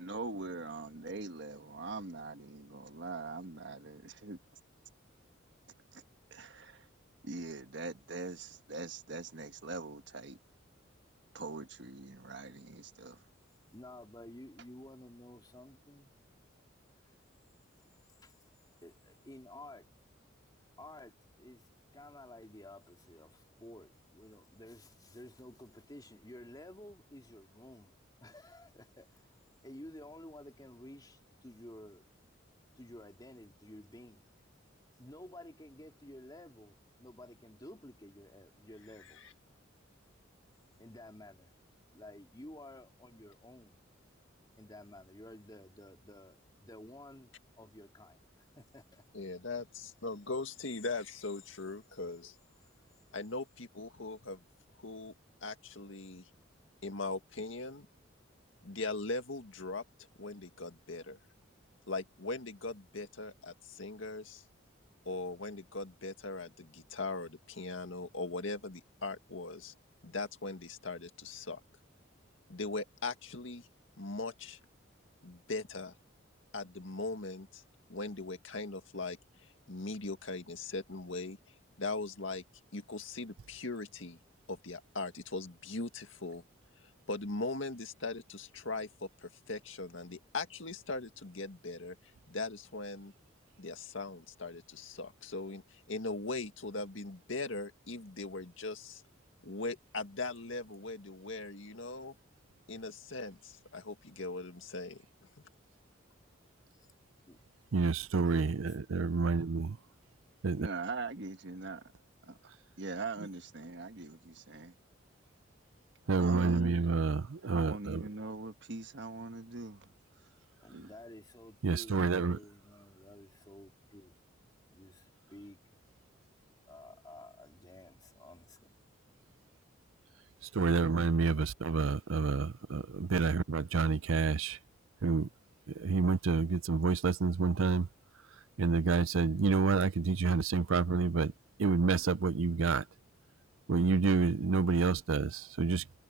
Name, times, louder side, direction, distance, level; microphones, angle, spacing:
voice 1, 0.0-4.4 5.9-6.0 6.3-6.9 7.2-10.4 11.3-13.2 110.6-111.8 112.2-112.4 112.8-114.7 116.2-116.9 117.4-119.9 120.7-120.9, right 3 dB, 60° right, 1.4 m, -42 dB
voice 2, 13.7-16.1 18.1-19.8 20.8-21.6 21.9-27.9 28.2-29.3 29.6-32.0 32.8-34.2 35.0-39.2 40.8-41.5 41.9-43.7 44.5-49.0 52.6-53.2 106.7-106.9 107.3-107.4 108.2-108.8 120.6-124.1 124.7-125.6 126.7-128.7, left 1 dB, 20° left, 3.1 m, -52 dB
voice 3, 49.1-52.3 53.1-54.4 54.8-55.1 55.4-56.2 56.8-57.9 58.6-59.8 60.2-61.2 61.9-64.4 65.1-69.7 70.0-71.6 72.5-73.7 74.0-74.6 75.2-75.9 76.5-77.6 77.9-79.2 79.7-81.4 81.8-82.4 82.7-84.2 84.5-86.4 87.1-92.0 92.3-93.1 93.6-95.6 95.9-99.0 99.4-102.1 102.7-105.0, left 3 dB, 75° left, 1.9 m, -40 dB
voice 4, 107.7-109.8 110.4-110.7 116.1-118.0 121.6-122.4 130.6-134.6 135.0-135.3 135.7-137.9 138.6-141.3 141.6-142.8 143.7-145.8, right 4 dB, 85° right, 0.6 m, -29 dB
head